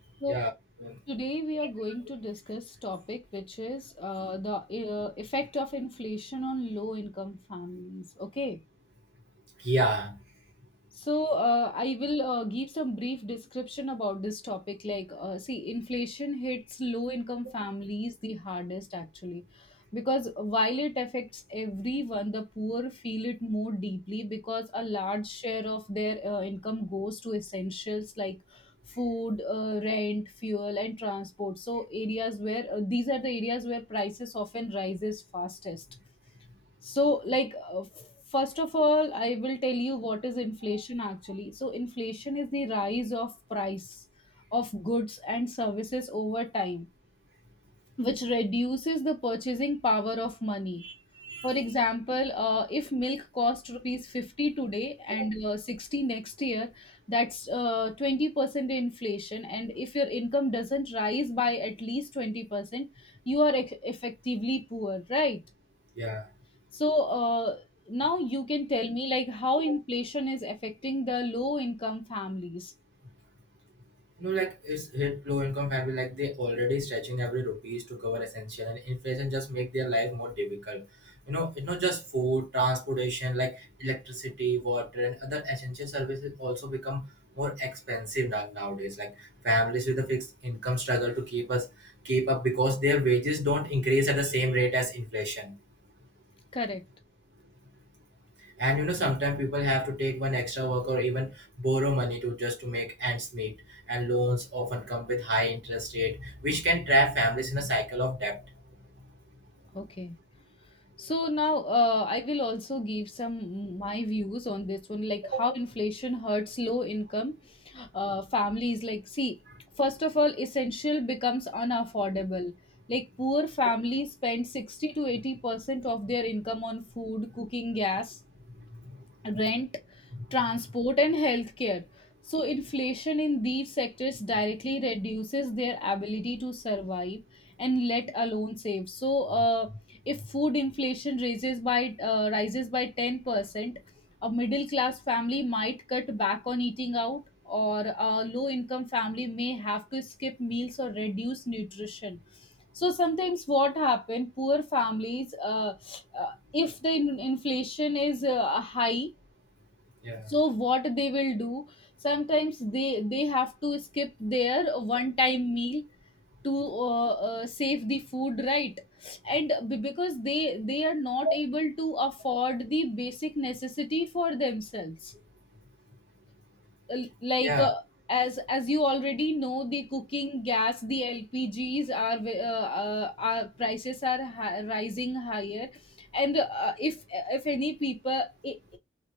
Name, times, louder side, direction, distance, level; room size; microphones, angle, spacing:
voice 1, 1.1-8.6 11.1-19.4 19.9-28.4 29.0-35.8 36.8-38.1 38.3-43.8 44.5-46.9 48.0-50.8 51.4-62.9 63.3-65.4 66.7-67.6 67.9-72.7 96.5-96.8 109.7-110.1 111.0-117.3 117.7-119.3 119.8-122.5 122.9-128.1 129.2-129.7 130.3-131.8 132.3-137.2 137.6-139.7 140.1-143.7 144.2-152.2 152.7-159.1 160.3-161.6 162.0-165.8 166.4-168.7 169.0-175.1 176.9-177.8 178.1-185.7 186.0-188.8, left 1 dB, 30° left, 0.8 m, -30 dB
voice 2, 9.6-10.2 50.8-50.9 51.2-51.5 55.2-55.3 66.0-66.3 69.7-69.8 74.2-80.8 81.3-87.0 87.4-89.1 89.4-91.6 92.1-95.5 98.6-101.3 101.6-103.5 103.9-108.4 115.2-115.4 160.0-160.3 171.2-171.3 177.4-177.7, equal, 70° right, 1.9 m, -29 dB
3.2 x 3.1 x 3.1 m
head